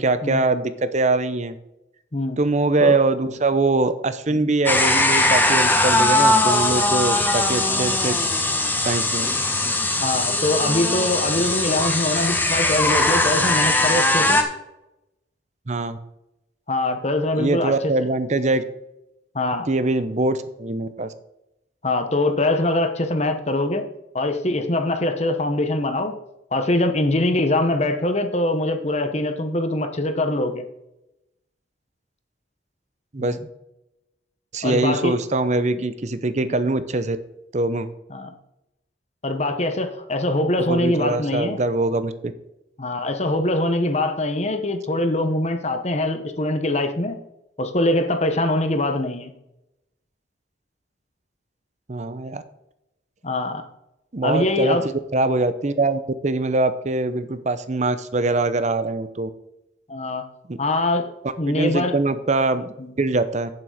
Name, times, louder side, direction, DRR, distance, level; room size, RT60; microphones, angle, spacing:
voice 1, 0.0-1.5 2.4-8.1 8.8-9.3 15.7-16.0 17.4-18.6 19.7-21.1 33.1-33.4 34.5-37.2 37.5-37.9 40.6-42.3 51.9-52.4 54.1-54.8 55.1-59.3 60.5-60.6 61.2-63.5, right 2 dB, 40° right, 12 dB, 0.7 m, -23 dB
sound 1, 4.7-14.4, left 2 dB, 10° left, 1.3 m, -20 dB
voice 2, 10.0-14.4 16.7-17.9 19.3-19.7 21.8-23.8 24.1-26.1 26.5-30.6 33.2-33.4 34.6-35.1 35.6-35.8 36.4-36.6 38.1-38.3 39.2-41.6 42.8-47.2 47.6-49.3 53.2-53.6 54.2-54.8 59.9-60.2 60.6-61.1 61.4-61.9 62.8-62.9, left 1 dB, 40° left, 7 dB, 1.1 m, -23 dB
9.0 x 7.5 x 5.1 m, 0.87 s
head